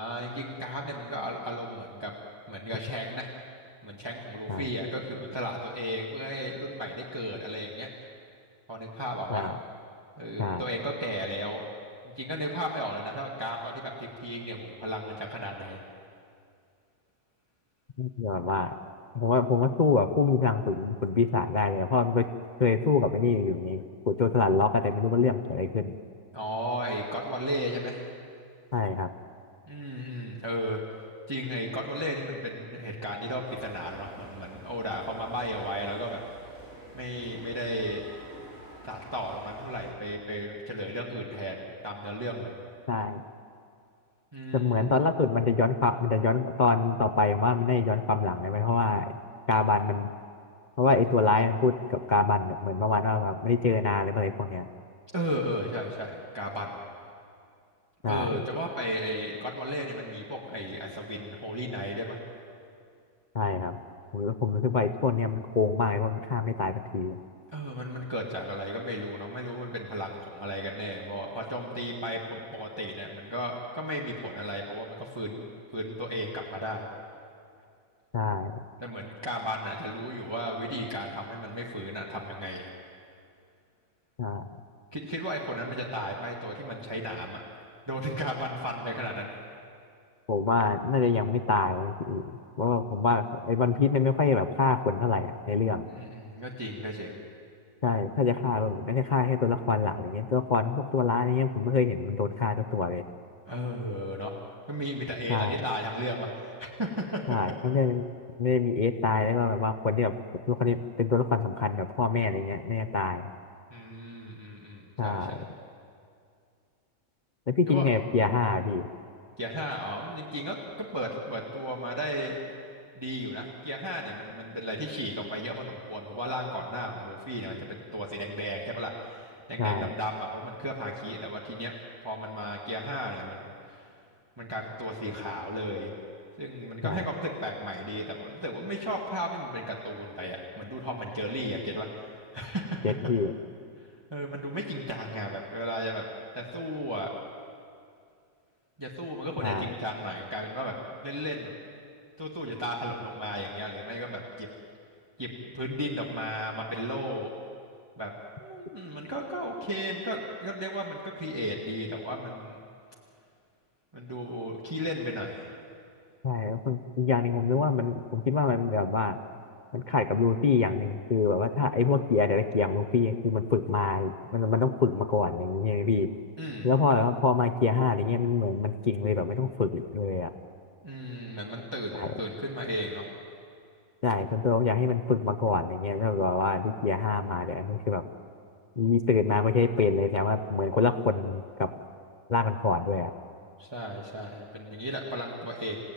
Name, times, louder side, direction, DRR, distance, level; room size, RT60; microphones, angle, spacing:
voice 1, 0.0-2.1 2.5-3.3 3.8-7.9 8.7-9.5 10.2-11.6 12.2-15.8 26.3-28.0 29.7-30.8 31.3-36.2 36.9-38.0 38.8-42.6 44.3-44.9 55.1-56.8 58.1-62.2 67.5-75.4 75.7-76.9 78.8-82.7 84.9-87.4 87.9-89.3 95.9-97.2 103.5-104.3 104.7-107.2 113.7-115.5 117.7-117.9 119.4-122.4 123.0-131.7 132.0-134.0 134.4-135.9 136.4-142.8 143.8-146.1 146.3-147.1 148.8-151.5 152.2-154.5 155.2-157.3 158.0-158.1 158.4-162.6 163.9-165.5 176.4-176.7 180.8-183.1 193.6-195.8, equal, 15° right, -3 dB, 2.0 m, -34 dB
voice 2, 18.0-18.8 19.1-22.3 22.6-25.9 28.7-29.1 42.9-43.2 44.5-49.2 49.5-50.1 50.8-54.7 58.0-58.3 63.3-63.8 64.1-67.2 78.1-78.6 84.2-84.4 90.3-92.2 92.6-95.9 97.8-103.0 105.3-105.6 107.3-108.0 108.4-110.1 110.5-113.3 115.0-115.4 117.5-118.9 129.6-129.9 136.8-137.1 142.8-143.3 149.4-149.7 166.2-169.2 169.7-176.1 176.6-180.3 181.9-182.1 184.0-188.0 188.8-191.7 192.3-193.1, left 4 dB, 45° left, 9 dB, 0.6 m, -26 dB
sound 1, 33.4-39.9, right 1 dB, 60° right, 4.9 m, -49 dB
29.0 x 16.5 x 9.4 m, 2.4 s
omnidirectional pair, 1.6 m